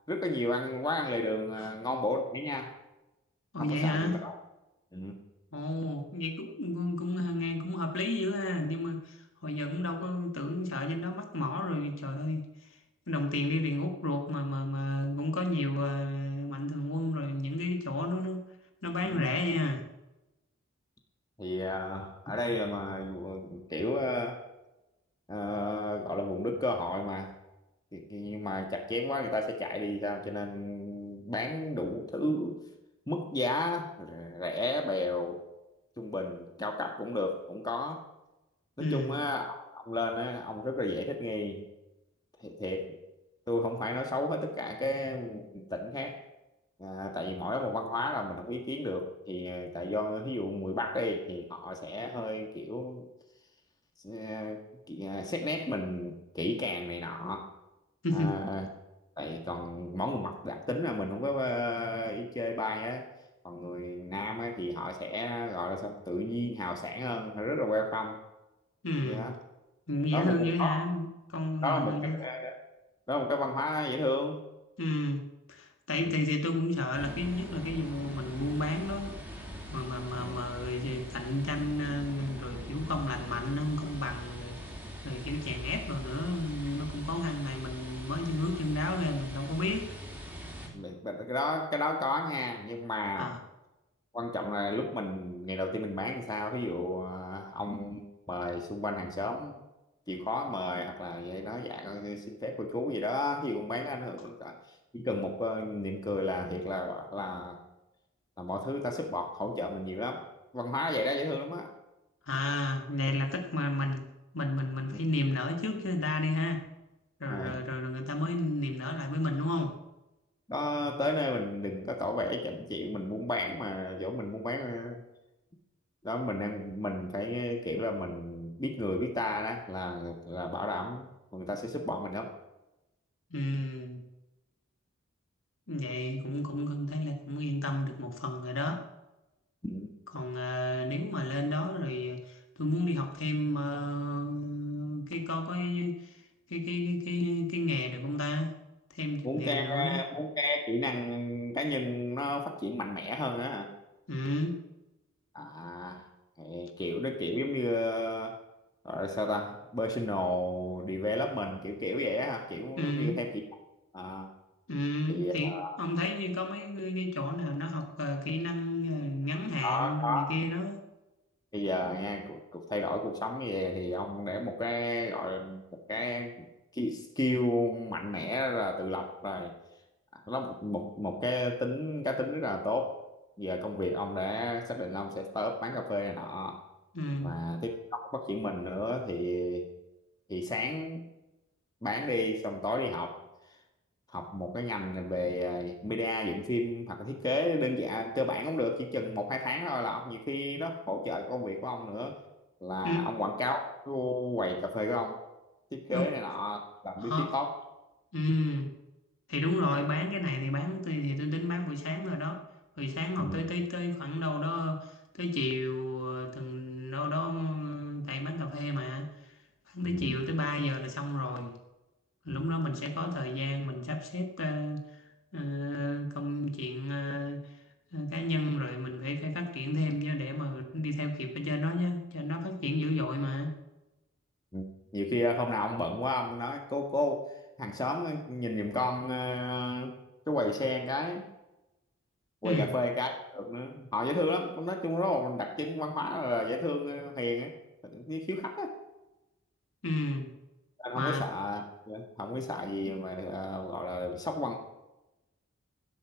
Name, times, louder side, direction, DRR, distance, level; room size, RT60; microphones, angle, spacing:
voice 1, 0.1-2.7 3.6-4.4 4.9-5.2 19.0-19.3 21.4-24.4 25.3-27.3 27.9-32.6 33.1-35.4 36.0-38.0 38.8-41.7 42.4-43.0 43.5-46.2 46.8-53.1 54.0-57.5 58.1-58.7 59.2-63.1 63.4-68.2 69.0-69.3 70.1-70.8 71.6-72.5 73.1-74.4 76.0-76.1 80.1-80.4 90.7-93.4 94.1-99.6 100.1-104.6 104.9-107.6 108.4-110.3 110.5-111.7 114.9-115.0 117.2-117.6 120.5-125.0 126.0-132.3 139.6-139.9 149.2-153.7 155.3-156.0 156.4-158.4 158.8-163.4 163.9-164.3 165.1-165.8 169.6-170.4 171.5-176.5 176.7-179.5 180.3-183.0 183.4-186.6 187.2-187.7 188.1-189.7 190.3-191.0 191.8-193.2 194.1-202.2 202.6-205.2 205.7-207.6 213.2-213.4 219.8-220.2 222.3-222.4 234.5-234.6 234.9-239.9 240.3-241.3 242.4-247.5 247.8-248.7 250.8-254.6, left 1 dB, 20° left, 4 dB, 1.6 m, -33 dB
voice 2, 3.5-4.2 5.5-12.5 13.1-18.4 18.8-19.8 38.8-39.2 58.0-58.3 68.8-69.3 69.9-72.2 74.8-75.2 75.5-79.1 79.7-84.8 85.0-89.9 93.2-93.4 112.3-114.0 114.3-116.6 117.2-119.7 133.3-134.0 135.7-138.8 140.1-146.2 146.5-148.5 148.9-150.0 154.1-154.6 162.8-163.2 164.7-170.8 186.9-187.3 202.8-203.0 205.9-206.1 207.0-207.3 208.1-208.7 209.3-212.4 212.8-219.1 219.7-221.5 222.2-224.8 225.3-227.4 227.9-233.5 242.4-242.7 249.8-250.3 251.0-251.2, left 1 dB, 80° left, 6 dB, 1.9 m, -32 dB
sound 1, 76.9-90.7, equal, 10° right, 3.8 m, -43 dB
16.0 x 8.4 x 7.2 m, 0.96 s
head